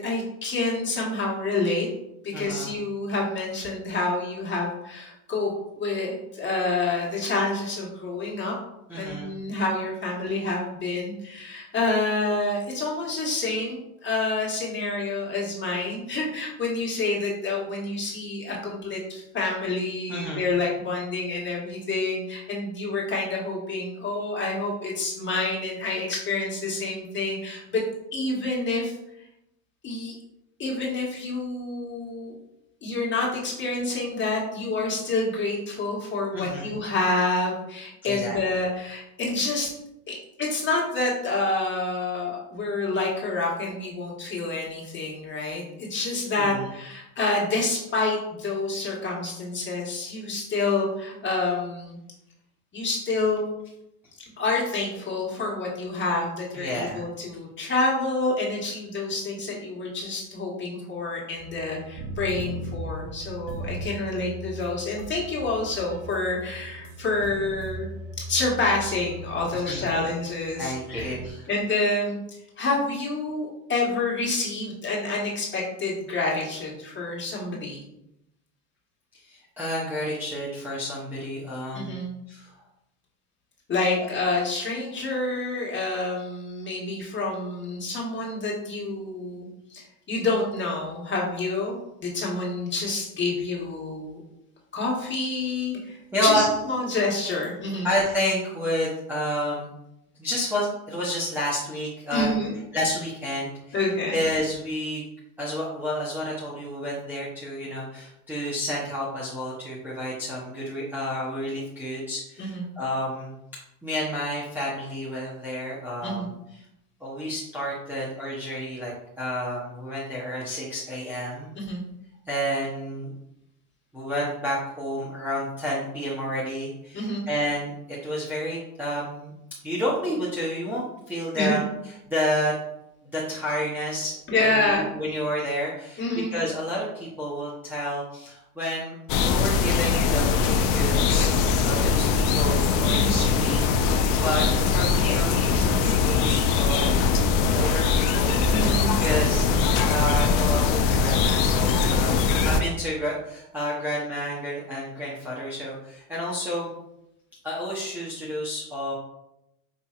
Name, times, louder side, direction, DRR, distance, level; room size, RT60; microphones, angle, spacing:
voice 1, 0.0-1.9 2.2-5.5 5.8-8.6 8.9-27.8 28.1-28.9 29.8-30.2 30.6-32.3 32.8-39.7 40.1-52.0 52.7-53.4 54.4-67.9 68.3-71.1 71.5-72.2 72.6-77.8 81.7-82.1 83.7-94.2 94.7-97.9 102.1-102.6 103.7-104.2 112.4-112.6 116.0-116.3 121.5-121.8 126.9-127.2 131.3-131.6 134.3-134.9 136.0-136.3 142.8-143.1 148.5-148.9, left 3 dB, 25° left, -3 dB, 1.4 m, -28 dB
voice 2, 2.3-2.7 8.9-9.3 20.1-20.5 36.3-36.7 38.0-38.4 46.4-46.6 56.5-57.0 69.5-69.8 70.6-71.5 79.3-81.9 82.3-82.5 96.1-96.4 97.8-99.7 100.2-102.3 102.7-103.8 104.1-105.0 105.4-113.3 113.8-116.6 117.0-121.5 122.3-123.1 123.9-129.3 129.6-131.6 132.1-132.5 133.1-136.0 136.3-139.0 139.2-147.1 147.5-148.7 149.0-149.5 149.9-152.2 152.4-156.7 157.4-158.9, equal, 5° right, -8 dB, 0.8 m, -30 dB
sound 1, 61.4-71.3, right 1 dB, 45° right, 0.7 m, -38 dB
sound 2, 139.1-152.6, left 5 dB, 45° left, 0.5 m, -21 dB
5.4 x 2.6 x 2.4 m, 0.83 s
supercardioid pair, 105°, 45 cm